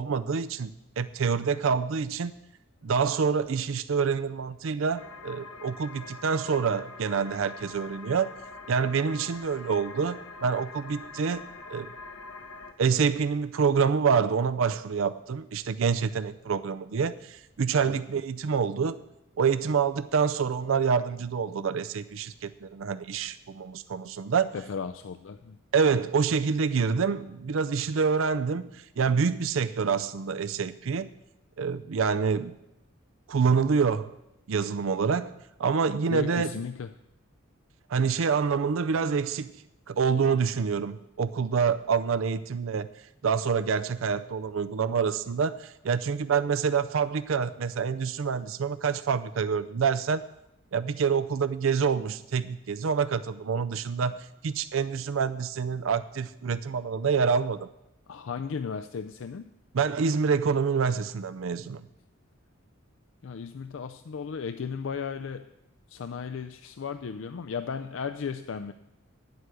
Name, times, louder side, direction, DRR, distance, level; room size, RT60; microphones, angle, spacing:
voice 1, 0.0-2.3 2.8-8.3 8.7-11.4 11.7-11.9 12.8-19.0 19.4-24.5 25.7-31.1 31.6-32.5 33.3-34.1 34.5-35.3 35.6-36.5 37.9-39.5 39.9-42.9 43.2-50.2 50.7-57.7 59.7-61.9, right 6 dB, 70° right, 13 dB, 0.5 m, -27 dB
sound 1, 5.0-12.7, left 3 dB, 80° left, 1.0 m, -44 dB
voice 2, 24.5-25.6 36.1-37.0 58.1-59.5 63.2-65.5 65.9-68.7, left 6 dB, 65° left, 9 dB, 0.4 m, -35 dB
9.9 x 8.0 x 6.7 m, 0.87 s
head